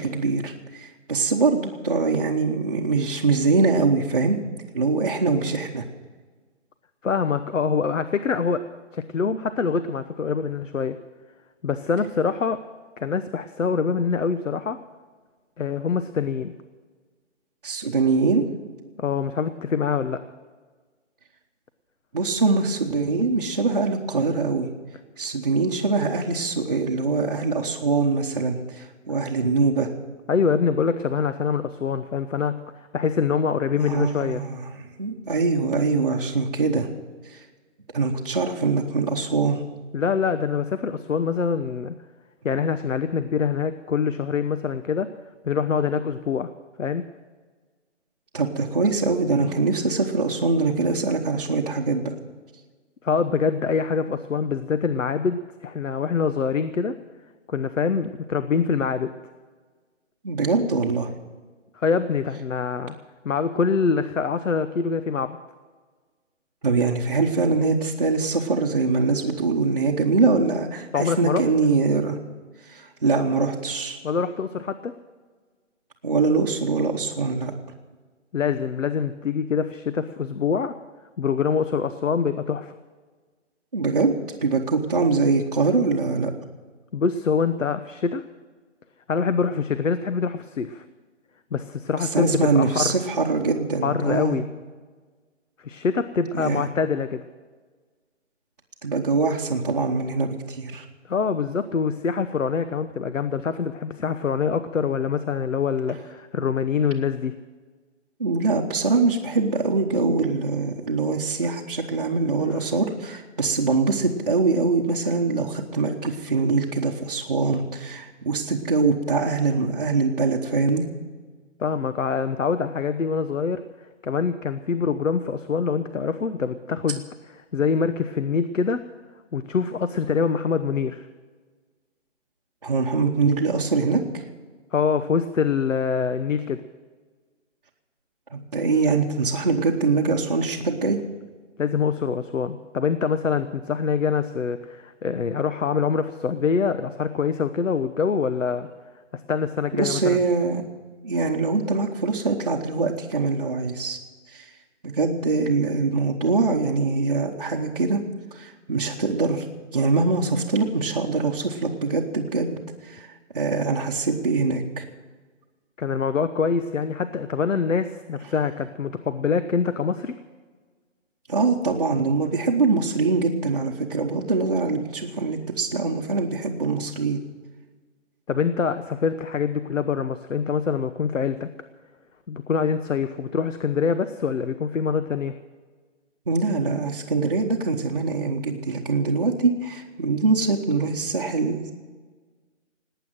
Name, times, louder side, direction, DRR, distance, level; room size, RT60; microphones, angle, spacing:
voice 1, 0.0-4.4 4.7-5.8 17.6-18.4 22.1-24.7 25.2-29.9 33.8-34.6 35.0-36.9 37.3-37.4 37.9-39.6 48.3-52.1 60.2-61.1 66.6-72.2 72.7-74.0 76.0-77.5 83.7-84.1 84.4-86.3 92.0-94.4 96.3-96.7 98.8-100.8 108.2-120.9 132.6-134.0 138.3-141.0 149.7-150.6 151.0-154.0 154.3-154.5 154.8-158.0 158.3-159.4 159.7-163.1 163.3-164.9 171.3-177.2 186.3-191.7, right 4 dB, 30° right, -3 dB, 0.9 m, -23 dB
voice 2, 7.0-8.6 8.9-11.0 11.6-12.6 13.0-14.8 15.6-16.5 19.0-20.2 30.3-32.6 32.9-34.4 39.9-41.9 42.4-45.1 45.4-46.5 46.8-47.1 53.0-56.9 57.5-59.1 61.7-63.0 63.2-65.4 70.9-71.4 74.0-74.9 78.3-80.7 81.2-82.7 86.9-88.2 89.1-90.8 91.5-92.9 93.8-94.4 95.6-97.2 101.1-107.3 121.6-123.6 124.0-127.0 127.5-128.8 129.3-131.1 134.7-136.6 141.6-148.7 149.1-150.2 165.8-170.1 178.3-181.5 182.3-185.3, left 6 dB, 80° left, 11 dB, 1.0 m, -24 dB
18.5 x 9.2 x 7.6 m, 1.4 s
hypercardioid pair, 175°, 38 cm